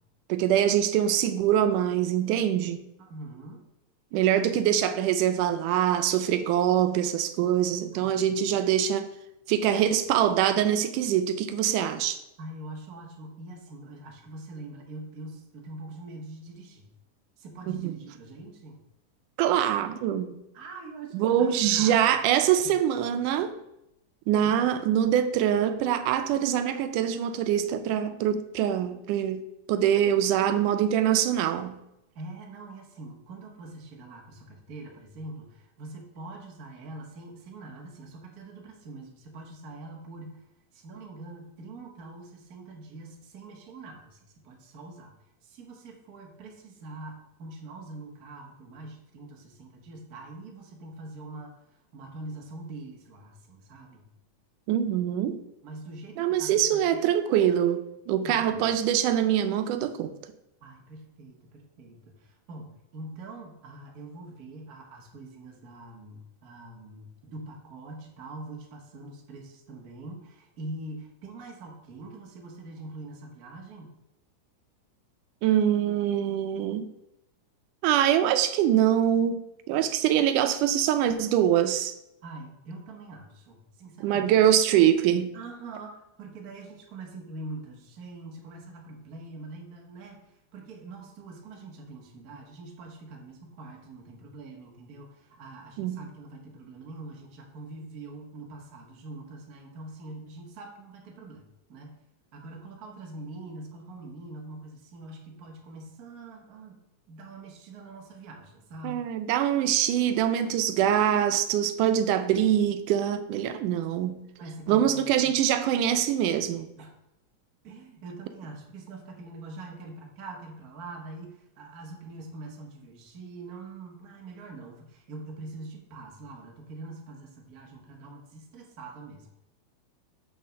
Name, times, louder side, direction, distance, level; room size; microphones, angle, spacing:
voice 1, 0.3-2.8 4.1-9.1 9.5-12.2 17.7-17.9 19.4-20.3 21.1-23.6 24.3-29.4 29.7-31.8 54.7-55.4 56.2-60.1 75.4-76.9 77.8-79.4 79.7-81.9 84.0-85.3 95.8-96.0 108.8-114.2 114.7-116.7, right 10 dB, 85° right, 2.1 m, -24 dB
voice 2, 3.0-3.6 4.4-4.7 7.9-8.6 12.4-16.9 17.4-18.8 20.5-22.0 24.4-24.7 32.1-40.5 40.7-45.1 45.4-51.6 51.9-54.0 55.6-57.1 58.2-58.6 60.6-73.9 82.2-84.3 85.3-101.4 101.7-102.0 102.3-106.8 107.1-109.1 114.4-115.3 116.8-116.9 117.6-129.3, right 2 dB, 45° right, 1.3 m, -44 dB
6.6 x 5.5 x 6.5 m
omnidirectional pair, 3.6 m